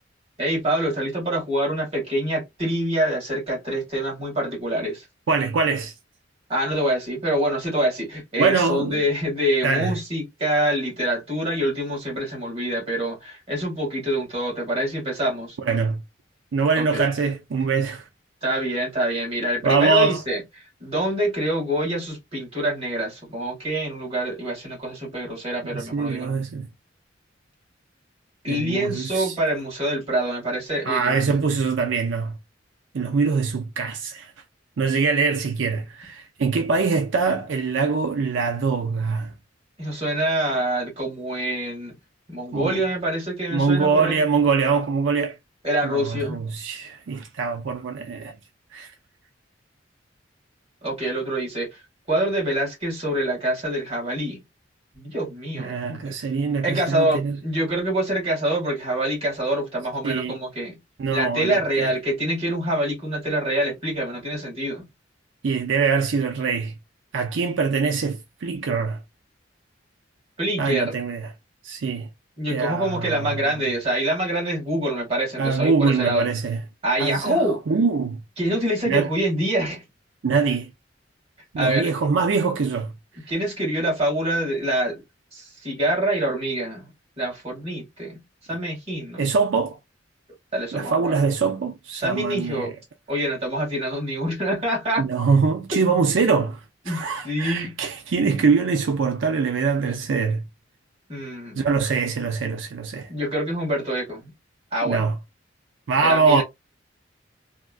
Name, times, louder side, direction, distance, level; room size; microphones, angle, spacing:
voice 1, 0.4-5.0 6.5-15.6 16.8-17.1 18.4-20.4 20.8-26.4 28.4-31.4 39.8-41.9 42.3-44.2 45.6-46.4 50.8-51.8 52.1-54.4 54.9-56.0 56.6-60.8 61.1-64.8 70.4-71.0 72.4-76.3 76.8-77.6 78.4-79.8 81.6-81.9 83.3-85.0 85.3-86.9 87.2-88.2 88.5-89.2 90.5-91.1 92.0-92.7 93.1-95.1 95.8-96.0 96.9-97.7 101.1-101.7 103.1-104.3 104.7-105.1 106.0-106.4, right 1 dB, 35° right, 2.0 m, -25 dB
voice 2, 5.3-5.9 8.4-9.0 9.6-10.0 15.6-16.0 16.5-18.1 19.6-20.2 25.6-26.7 28.5-29.3 30.9-32.4 32.9-34.3 34.8-39.3 42.5-42.8 43.5-45.4 45.8-48.3 48.7-48.9 55.6-57.4 60.0-60.4 61.0-61.9 65.4-66.7 67.1-69.0 70.6-71.3 71.6-72.1 72.5-73.5 75.4-76.6 77.0-78.2 78.9-79.1 80.2-80.7 81.5-82.9 89.2-89.8 90.7-92.7 95.0-96.6 96.9-100.4 101.6-103.1 104.8-105.2 105.9-106.4, right 5 dB, 80° right, 0.5 m, -23 dB
3.6 x 2.2 x 2.3 m
head